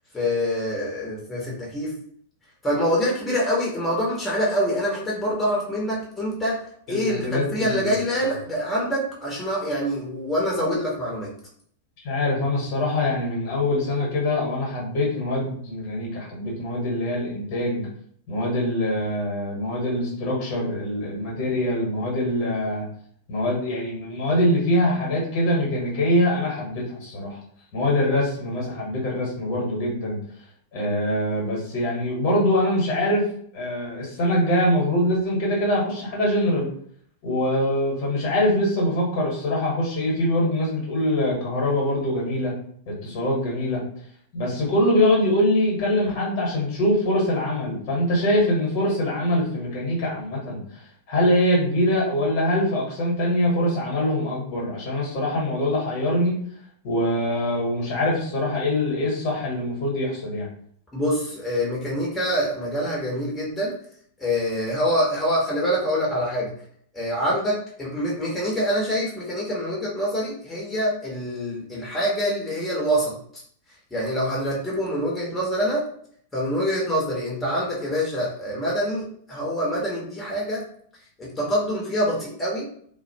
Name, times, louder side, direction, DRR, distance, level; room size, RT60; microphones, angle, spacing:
voice 1, 0.1-1.9 2.6-6.6 6.9-11.3 60.9-63.7 64.2-66.5 66.9-73.1 73.9-75.9 76.3-80.6 81.2-82.7, equal, 10° left, -5 dB, 1.0 m, -25 dB
voice 2, 6.9-8.0 12.0-17.9 18.3-22.9 23.3-27.4 27.7-30.2 30.7-33.2 33.5-36.7 37.2-42.5 42.9-43.8 44.3-56.4 56.8-60.5, left 1 dB, 50° left, -3 dB, 1.2 m, -23 dB
2.3 x 2.1 x 2.8 m, 0.63 s
hypercardioid pair, 100°, 0 cm